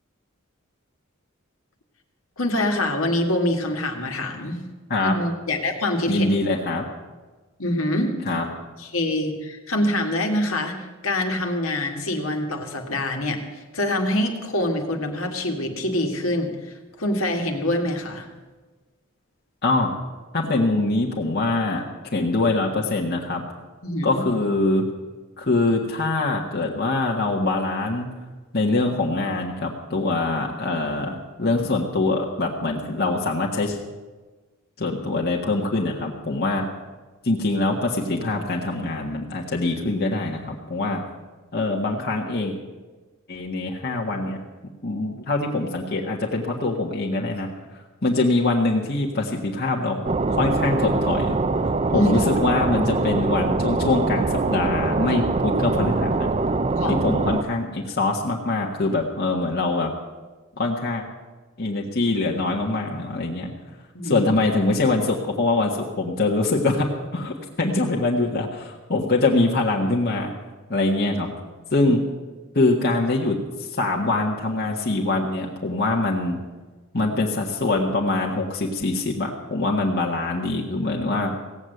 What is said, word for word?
คุณแฟร์ค่ะวันนี้โบมีคำถามมาถามอืมครับอยากได้ความคิดยินเห็นดีเลยครับอือหือครับโอเคคำถามแรกนะคะการทำงานสี่วันต่อสัปดาห์เนี่ยจะทำให้คนมีคุณภาพชีวิตที่ดีขึ้นคุณแฟร์เห็นด้วยไหมคะอ๋อถ้าเป็นมุมนี้ผมว่าเห็นด้วยร้อยเปอร์เซ็นต์นะครับอือหือก็คือคือถ้าเกิดว่าเราบาลานซ์ในเรื่องของงานกับตัวเอ่อเรื่องส่วนตัวแบบเหมือนเราสามารถใช้ส่วนตัวได้เพิ่มขึ้นนะครับผมว่าจริงๆแล้วประสิทธิภาพการทำงานมันอาจจะดีขึ้นก็ได้นะครับเพราะว่าเออบางครั้งเองในในห้าวันเนี่ยเท่าที่ผมสังเกตอาจจะเป็นเพราะตัวผมเองก็ได้นะ มันจะมีวันหนึ่งที่ประสิทธิภาพเราค่อนข้างถดถอย ผมรู้สึกว่ามันจะเป็นวันช่วงช่วงกลางสัปดาห์ไม่พุธก็พฤหัสนะที่ผมค่ะค่อนข้าง exhaust มากๆคือแบบเออเหมือนเราแบบค่อนข้าง energy เหลือน้อยมากๆเนอะอะไรเงี้ยอืส่วนทำไมมถึงไม่ใช่วันศุกร์ก็เพราะว่าวันศุกร์ผมจะรู้สึกว่ามันจะเป็นวันหยุดอะผมก็จะมีพลังขึ้นมาอะไรเงี้ยครับซึ่งคือการได้หยุดสามวันทำงานสี่วันเนี่ยผมว่ามัน มันเป็นสัดส่วนประมาณหกสิบสี่สิบอะผมว่ามันบาลานซ์ดีคือเหมือนว่า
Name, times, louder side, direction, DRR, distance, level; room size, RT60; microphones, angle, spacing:
voice 1, 2.4-4.6 5.0-6.3 7.6-8.1 8.9-10.8 11.0-13.4 13.7-16.5 17.0-18.3 23.8-24.2 51.9-52.1 56.8-57.0 63.9-64.3, left 1 dB, 70° left, 2 dB, 2.0 m, -25 dB
voice 2, 6.1-6.9 8.2-8.5 19.6-19.9 20.3-21.8 22.1-23.4 24.0-24.8 25.4-28.1 28.5-33.8 34.8-36.7 37.2-41.0 41.5-42.6 43.3-44.4 44.8-56.3 56.9-59.9 60.6-61.0 61.6-63.8 64.0-70.3 70.7-71.3 71.7-72.0 72.5-76.4 76.9-81.3, left 2 dB, 50° left, -1 dB, 1.6 m, -24 dB
sound 1, 50.0-57.4, right 3 dB, 30° right, 0.6 m, -23 dB
17.0 x 8.2 x 9.2 m, 1.3 s
head